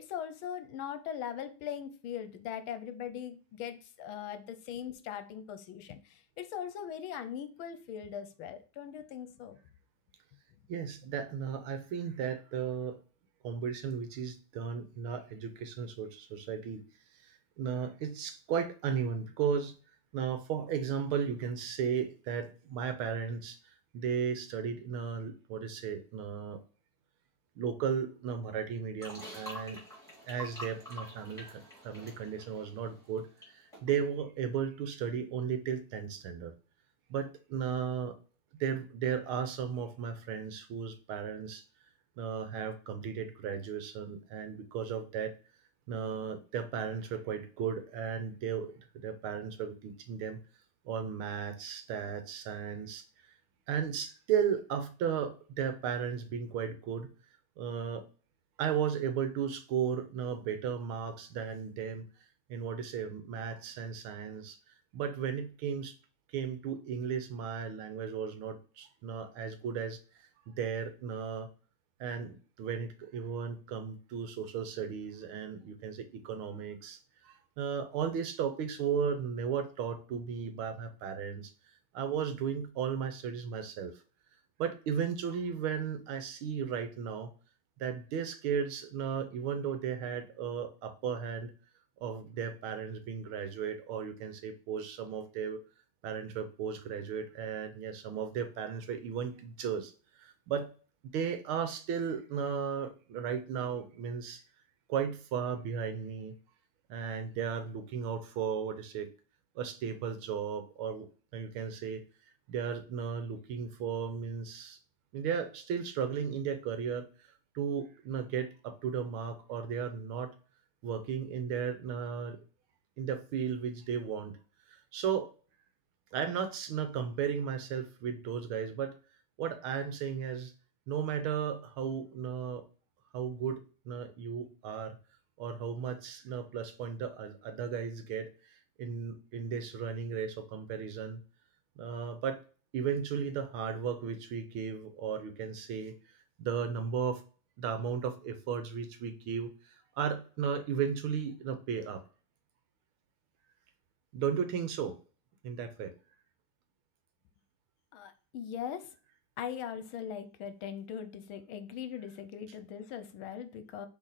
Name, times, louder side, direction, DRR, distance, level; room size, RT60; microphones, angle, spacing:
voice 1, 0.0-9.6 157.9-158.9 159.4-163.9, left 9 dB, 75° left, 11 dB, 1.5 m, -40 dB
voice 2, 10.7-13.0 13.4-16.8 17.2-19.7 20.1-23.6 23.9-26.6 27.6-29.8 30.2-36.5 37.1-38.2 38.5-41.6 42.2-45.3 45.9-50.4 50.8-53.0 53.7-57.1 57.6-58.0 58.6-62.1 62.5-64.6 64.9-65.9 66.3-70.0 70.5-71.5 72.0-81.5 81.9-83.9 84.6-87.3 87.8-91.5 92.0-95.6 96.0-99.9 100.2-100.7 101.1-104.4 104.9-106.4 106.9-109.1 109.5-111.1 111.3-112.0 112.5-114.8 115.1-117.3 117.5-120.3 120.8-122.4 123.0-124.4 124.7-125.3 126.1-128.9 129.4-130.5 130.9-132.6 133.1-135.0 135.4-141.2 141.8-142.4 142.7-147.2 147.6-152.0 154.1-155.0 155.4-155.9, right 7 dB, 80° right, 8 dB, 1.7 m, -35 dB
sound 1, 29.0-33.5 33.7-33.9, equal, ahead, 3.3 m, -46 dB
6.3 x 3.8 x 4.0 m, 0.38 s
omnidirectional pair, 2.4 m